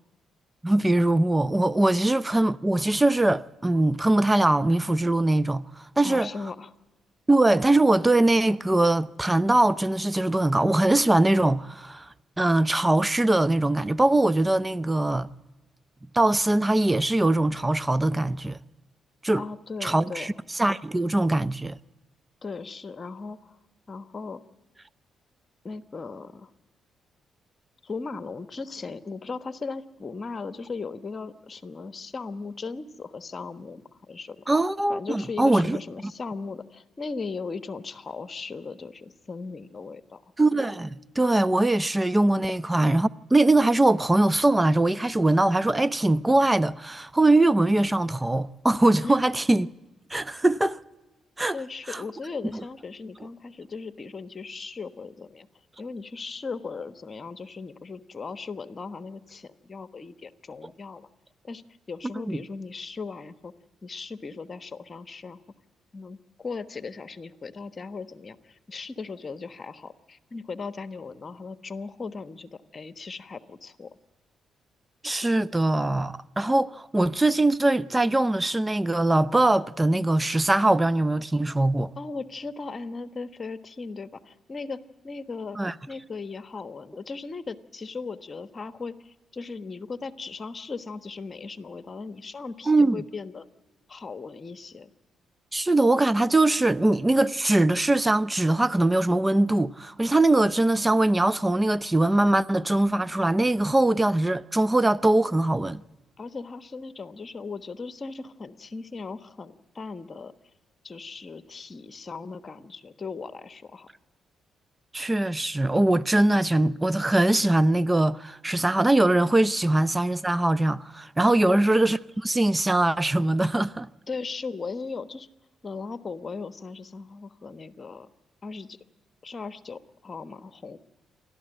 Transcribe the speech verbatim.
比如我我我其实喷，我其实就是嗯喷不太了冥府之路那一种，但哦，是是吗？对，但是我对那个檀道真的是接受度很高，我很喜欢那种嗯潮湿的那种感觉，包括我觉得那个道森它也是有一种潮潮的感觉，就啊，对潮湿对下雨有这种感觉。对是，然后然后那个祖马龙之前我不知道他现在是不卖了，就是有一个叫什么项目贞子和项目吗还是什么，反哦正就是一哦，我知个什么什么项目的，那个也有一种潮湿的，就是森林的味道。对对，我也是用过那一款，然后那那个还是我朋友送我来着。我一开始闻到我还说，哎，挺怪的，后面越闻越上头，我觉得我还挺对，是，我觉得有的香水是你刚开始就是，比如说你去试或者怎么样，因为你去试或者怎么样，就是你不是主要是闻到它那个前调和一点中调嘛。但是有时候，比如说你试完，然后你试，比如说在手上试，然后可能过了几个小时，你回到家或者怎么样，你试的时候觉得就还好，那你回到家你有闻到它的中后调，你觉得哎其实还不错。是的。然后我最近最在用的是那个 La b u b 的那个十三号，我不知道你有没有听说过？哦，我知道 Another Thirteen，对吧？那个、那个、对，那个也好闻的，就是那个，其实我觉得它会，就是你如果在纸上试香，其实没什么味道，但你上皮会嗯，变得好闻一些。是的，我感觉它就是你那个纸的麝香，纸的话可能没有什么温度，我觉得它那个真的香味，你要从那个体温慢慢的蒸发出来，那个后调才是中后调都很好闻。而且它是那种，就是我觉得算是很清新，然后很淡的，就是体香的感觉，对我来说哈。确实，哦，我真的喜欢，我很喜欢那个十三号，但有的人会喜欢三十三号这样，然后有人说这个是中性香啊什么的。对，是我也有，就是 The Labo 我也有三十三号和那个二十九，是二十九号吗？红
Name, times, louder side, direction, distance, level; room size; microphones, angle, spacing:
voice 1, 0.6-6.3 7.3-12.1 12.4-15.3 16.1-18.6 19.2-19.4 19.8-21.8 34.5-35.8 36.0-36.1 40.4-49.7 50.1-50.8 51.4-51.6 51.9-52.0 52.5-52.6 62.2-62.4 75.0-81.9 85.6-85.7 92.7-93.0 95.5-105.8 114.9-123.9, right 2 dB, 20° right, 0.6 m, -22 dB
voice 2, 6.0-6.7 19.4-20.3 22.4-23.6 23.9-24.4 25.6-26.5 27.8-34.4 34.9-40.2 49.0-49.2 51.5-55.5 55.8-61.1 61.4-63.5 63.8-65.4 65.9-73.9 82.0-85.6 85.9-93.4 93.9-94.9 106.2-110.3 110.8-113.9 121.4-121.6 124.1-125.3 125.6-128.1 128.4-128.8 129.2-130.8, left 4 dB, 40° left, 1.2 m, -37 dB
28.5 x 13.0 x 9.0 m
hypercardioid pair, 45°, 0 cm